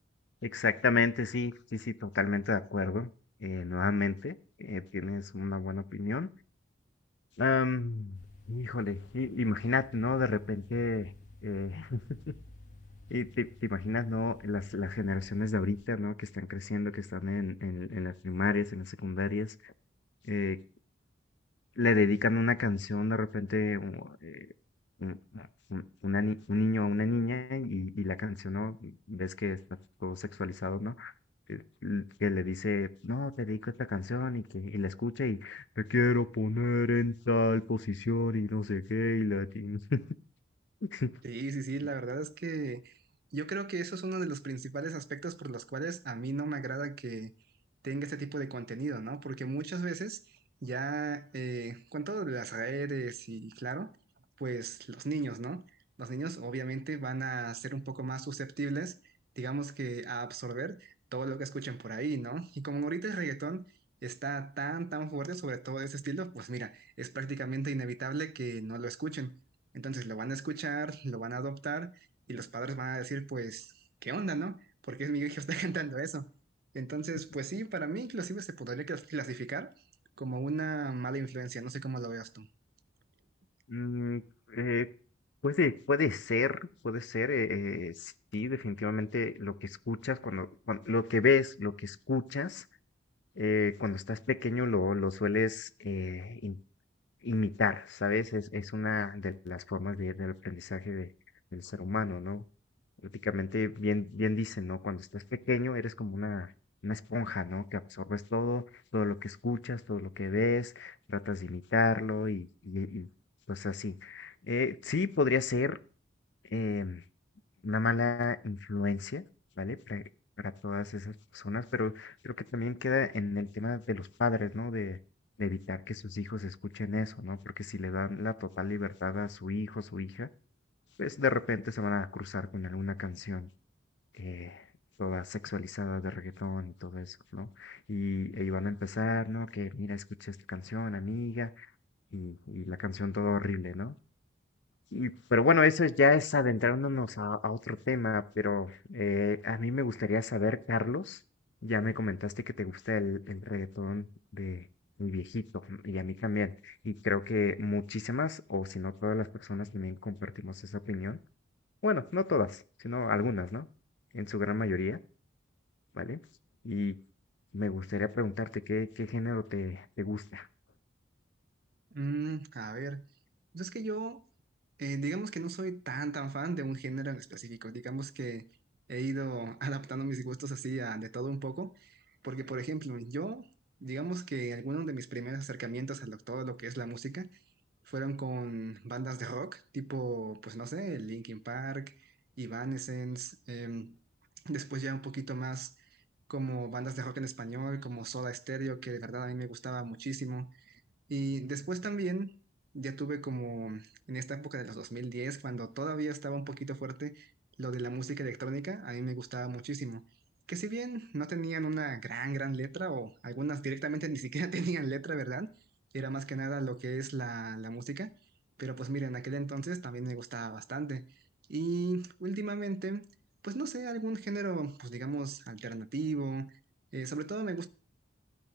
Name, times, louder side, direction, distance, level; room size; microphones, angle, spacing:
voice 1, 0.4-3.1 3.4-6.3 7.4-8.2 8.5-11.1 11.4-12.4 13.1-19.7 20.2-20.6 21.8-24.5 25.0-29.6 30.0-31.1 31.5-40.1 40.8-41.2 83.7-84.2 84.5-84.9 85.4-86.6 86.8-92.6 93.4-96.6 97.2-101.1 101.5-102.4 103.0-106.5 106.8-108.6 108.9-113.1 113.5-115.8 116.5-117.0 117.6-119.2 119.6-120.0 120.4-125.0 125.4-130.3 131.0-133.5 134.2-134.6 135.0-141.7 142.1-143.9 144.9-151.2 151.6-154.1 154.3-154.6 155.0-161.2 161.8-163.7 164.1-165.0 165.9-166.2 166.6-166.9 167.5-170.5, left 3 dB, 70° left, 0.6 m, -31 dB
sound 1, 8.1-15.9, left 2 dB, 40° left, 1.4 m, -53 dB
voice 2, 41.2-42.9 43.3-47.3 47.8-50.2 50.6-53.9 54.4-55.6 56.0-58.9 59.4-63.6 64.0-69.3 69.7-71.9 72.3-73.7 74.0-74.6 74.8-76.3 76.7-79.7 80.2-82.5 171.9-173.0 173.5-174.2 174.8-178.4 178.9-182.0 182.2-183.4 183.8-187.3 187.9-191.9 192.4-194.0 194.5-195.7 196.3-200.5 201.1-202.3 202.7-207.3 207.6-210.0 210.5-215.5 215.9-218.1 218.6-221.0 221.5-223.0 223.4-226.5 226.9-227.7, right 3 dB, 50° right, 0.6 m, -36 dB
12.5 x 5.4 x 7.2 m
head